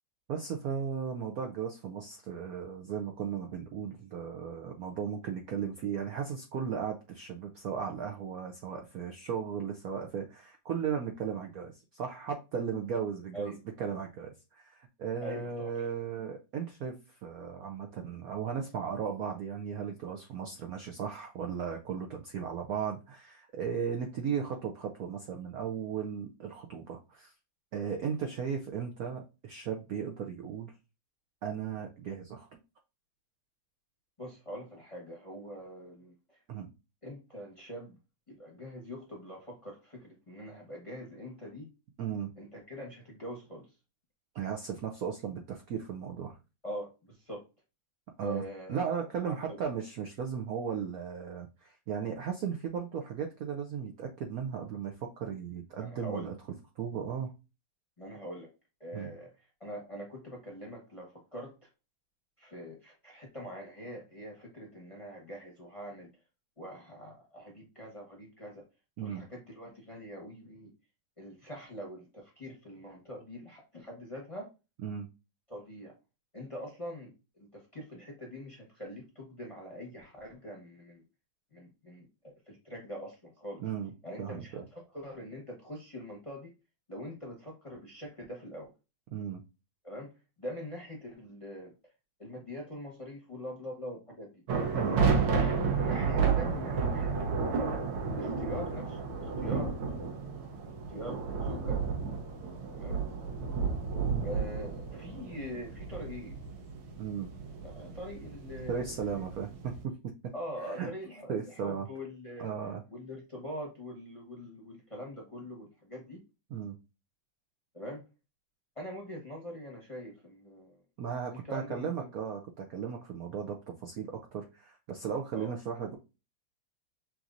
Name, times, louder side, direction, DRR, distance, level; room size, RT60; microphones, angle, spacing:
voice 1, 0.3-13.5 13.8-27.3 27.7-30.7 31.4-32.5 36.5-36.7 42.0-42.3 44.3-46.4 48.2-48.4 48.7-56.3 56.8-57.3 58.9-59.1 69.0-69.2 74.8-75.1 83.6-83.9 84.2-84.6 89.1-89.4 94.7-95.1 99.4-99.6 107.0-107.3 108.7-110.0 110.6-110.9 111.3-111.9 112.4-112.8 116.5-116.8 121.0-126.0, right 7 dB, 70° right, 3 dB, 0.8 m, -36 dB
voice 2, 15.2-15.7 34.2-36.4 37.0-38.0 38.3-41.7 42.4-43.7 46.6-47.4 48.2-49.6 55.8-56.3 58.0-58.5 58.8-61.7 62.4-66.1 66.6-68.6 69.0-70.7 71.2-74.5 75.5-75.9 76.3-81.0 81.5-83.6 84.0-86.5 86.9-88.7 89.8-90.1 90.4-91.7 92.2-94.4 95.2-97.7 98.1-100.1 100.9-101.8 102.7-103.0 104.2-106.4 107.6-109.3 110.3-112.5 112.9-116.2 117.7-118.0 118.8-120.8 121.3-122.1 125.3-125.5, equal, 25° left, -2 dB, 0.8 m, -43 dB
sound 1, 94.5-109.8, right 5 dB, 90° right, 1.7 m, -32 dB
5.9 x 2.7 x 2.5 m, 0.28 s
omnidirectional pair, 2.1 m